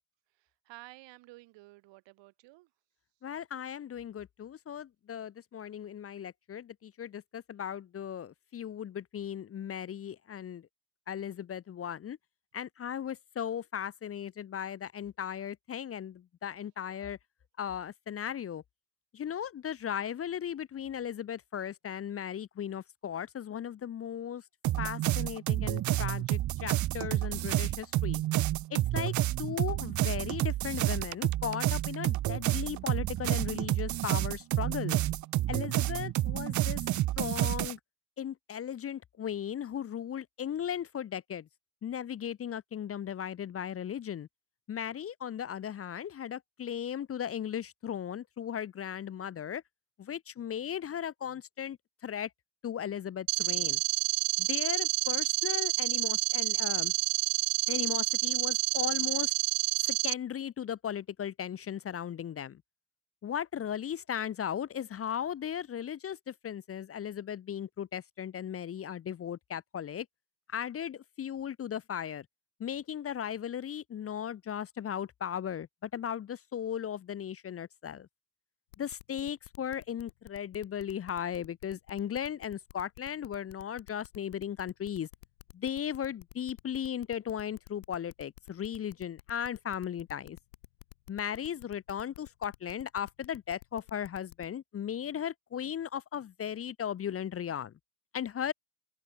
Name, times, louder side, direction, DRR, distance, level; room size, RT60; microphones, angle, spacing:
voice 1, 0.4-2.7, right 21 dB, 60° right, 2.9 m, -53 dB
voice 2, 3.2-10.7 11.1-12.2 12.5-17.2 17.6-18.6 19.1-24.4 24.8-28.2 28.7-35.0 35.5-36.8 37.2-37.8 38.2-41.5 41.8-44.3 44.7-49.6 50.0-51.8 52.0-52.3 52.6-53.8 54.4-56.9 57.7-59.3 59.8-62.6 63.2-70.1 70.5-72.3 72.6-78.1 78.8-85.1 85.5-90.4 91.1-97.7 98.1-98.5, left 9 dB, 30° left, 0.9 m, -37 dB
sound 1, 24.6-37.7, right 14 dB, 40° right, 0.7 m, -30 dB
sound 2, 53.3-60.1, right 20 dB, 90° right, 0.7 m, -29 dB
sound 3, 78.7-94.5, left 19 dB, 85° left, 3.2 m, -52 dB
open air
supercardioid pair, 90°, 48 cm